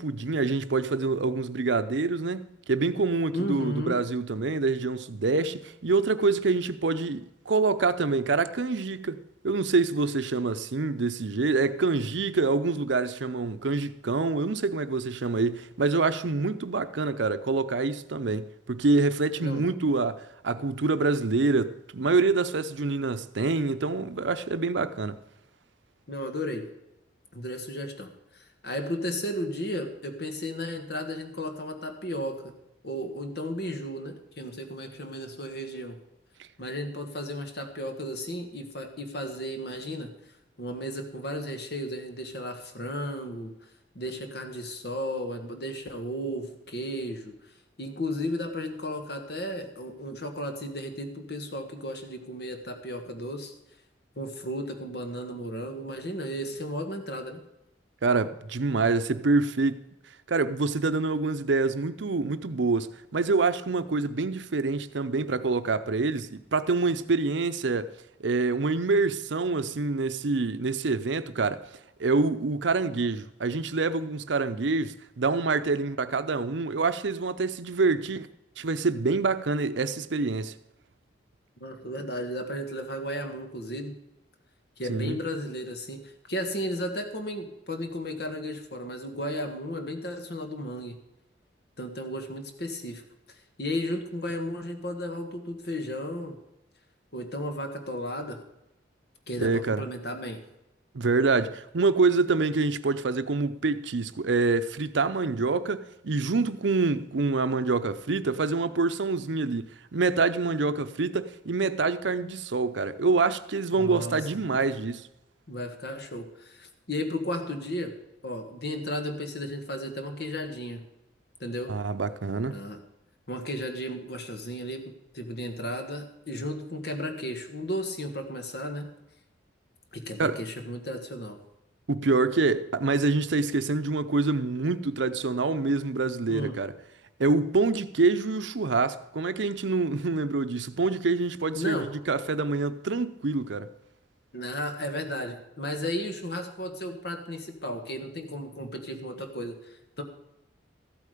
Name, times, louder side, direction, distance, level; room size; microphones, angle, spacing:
voice 1, 0.0-25.2 58.0-59.8 60.3-67.9 68.2-71.6 72.0-78.3 78.6-80.5 84.9-85.2 99.4-99.8 100.9-115.0 121.7-122.6 130.2-130.4 131.9-136.7 137.2-143.7, right 3 dB, 75° right, 0.7 m, -26 dB
voice 2, 3.3-4.0 19.4-19.6 26.1-26.7 27.3-32.5 32.8-36.0 36.6-40.1 40.6-43.5 44.0-47.3 47.8-53.5 54.2-57.4 81.6-84.0 84.8-91.0 91.8-93.0 93.3-96.4 97.1-98.4 99.3-100.4 113.7-114.3 115.5-117.9 118.2-120.8 121.4-121.8 122.5-122.8 123.3-128.9 129.9-131.4 136.3-136.6 141.5-141.9 144.3-150.0, equal, 60° left, 1.7 m, -34 dB
14.0 x 8.4 x 5.0 m
head